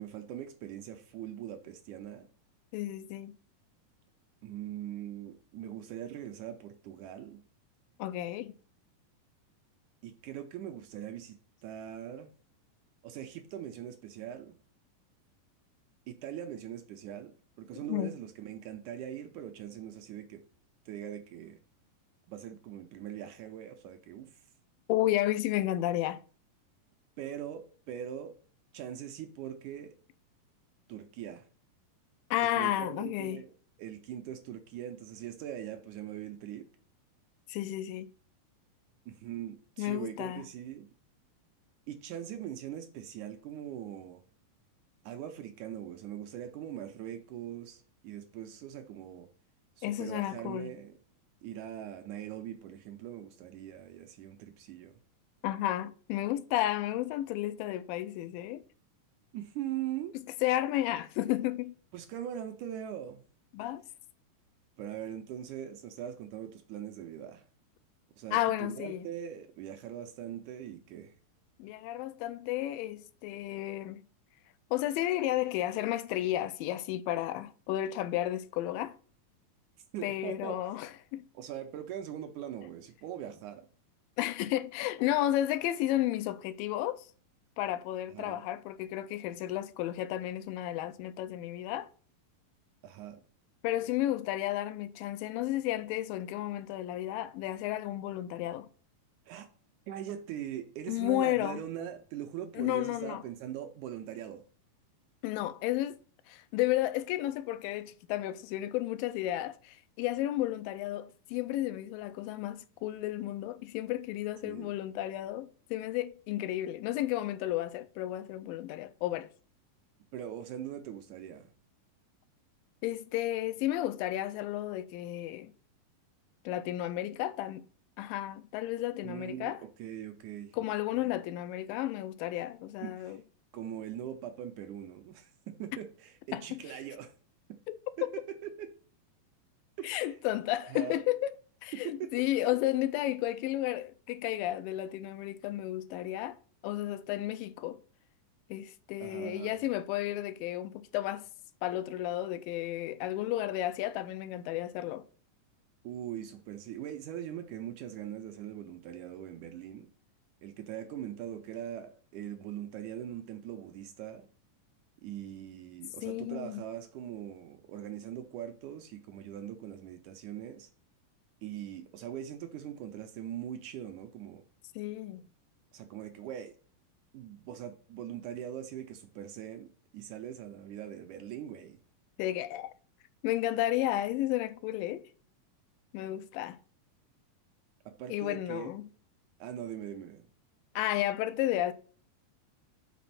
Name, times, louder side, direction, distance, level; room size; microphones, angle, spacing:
voice 1, 0.0-2.3 4.4-7.4 10.0-11.4 11.6-12.3 13.0-14.6 16.1-20.4 20.9-21.6 22.3-24.3 27.2-28.3 28.7-29.9 30.9-31.5 32.5-33.5 33.8-36.7 39.1-40.9 41.9-44.2 45.0-49.3 49.8-50.9 51.4-55.0 59.3-60.2 61.9-63.2 64.8-67.5 68.2-71.1 79.9-80.6 81.3-83.7 88.1-88.4 92.8-93.2 99.3-99.5 99.9-104.4 114.4-114.7 120.1-121.5 129.0-129.5 129.8-130.6 131.0-131.1 132.8-133.2 133.5-137.1 138.0-138.7 139.8-140.2 140.6-141.0 141.7-142.1 149.0-149.6 155.8-159.9 160.4-164.3 165.0-170.7 171.4-174.4 175.7-176.5 177.1-181.8 187.9-188.7 189.4-190.3, right 10 dB, 80° right, 1.9 m, -41 dB
voice 2, 2.7-3.3 8.0-8.5 17.9-18.1 24.9-26.2 32.3-33.4 37.5-38.1 39.8-40.4 49.8-50.7 55.4-58.6 60.4-61.7 63.5-63.8 68.3-69.1 71.6-74.0 74.7-79.0 80.0-81.2 84.2-87.1 87.6-91.9 93.6-98.7 100.9-101.6 102.6-103.2 105.2-106.0 106.3-119.3 122.8-125.5 126.5-127.6 128.0-129.6 130.5-133.2 136.3-136.6 137.7-138.1 139.8-141.4 141.6-146.4 146.6-147.8 148.5-151.3 151.6-155.0 166.0-166.6 174.8-175.2 182.2-182.7 183.2-185.0 185.9-186.6 188.1-188.9 190.8-191.7, left 14 dB, 85° left, 2.3 m, -32 dB
6.0 x 4.2 x 5.7 m
omnidirectional pair, 3.9 m